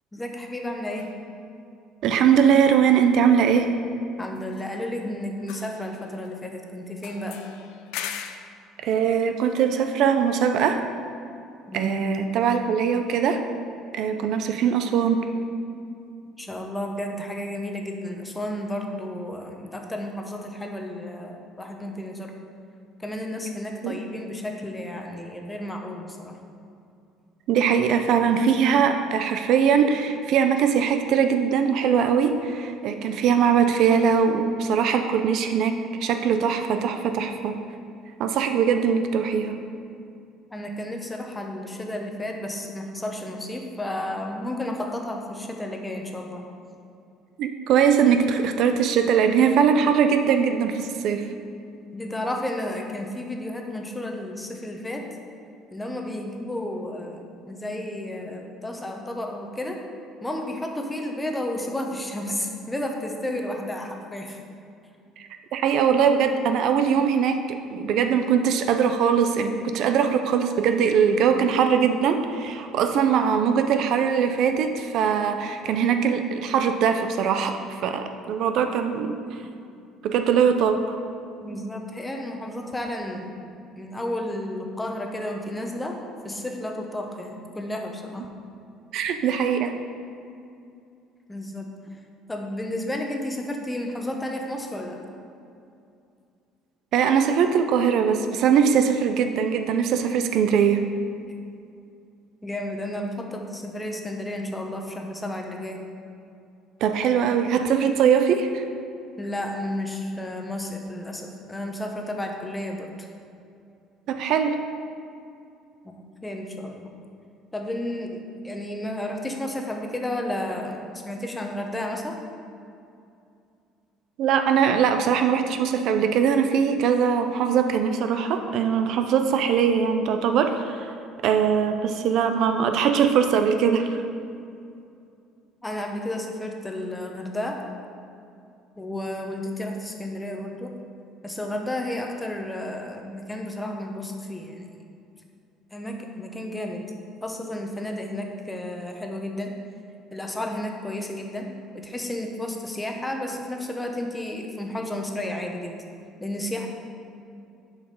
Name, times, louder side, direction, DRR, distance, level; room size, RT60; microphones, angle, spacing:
voice 1, 0.1-1.1 4.2-7.4 11.7-11.9 16.4-22.3 23.0-26.4 40.5-46.5 51.9-55.1 55.7-59.8 60.2-64.4 81.4-83.3 83.8-86.0 86.2-88.2 91.3-91.7 91.9-92.0 92.3-95.0 102.4-105.8 109.2-112.9 115.8-116.9 117.5-122.2 135.6-137.6 138.8-140.7 141.2-144.7 145.7-146.9 147.2-149.5 150.1-151.5 151.7-155.7 156.2-156.7, left 1 dB, 10° left, 2 dB, 0.9 m, -32 dB
sound 1, 1.0-1.2 4.4-5.1 5.4-6.5 7.0-8.6, left 9 dB, 85° left, 0.4 m, -39 dB
voice 2, 2.0-3.7 8.8-10.8 11.7-13.4 13.9-15.2 23.8-24.0 27.5-35.7 36.0-37.6 38.2-39.6 47.4-51.3 65.2-77.5 77.8-79.2 80.0-80.8 88.9-89.8 96.9-100.8 106.8-108.6 114.1-114.6 124.2-130.9 131.2-134.0, right 7 dB, 65° right, 7 dB, 0.5 m, -21 dB
7.1 x 4.8 x 5.3 m, 2.5 s
cardioid pair, 115°, 0 cm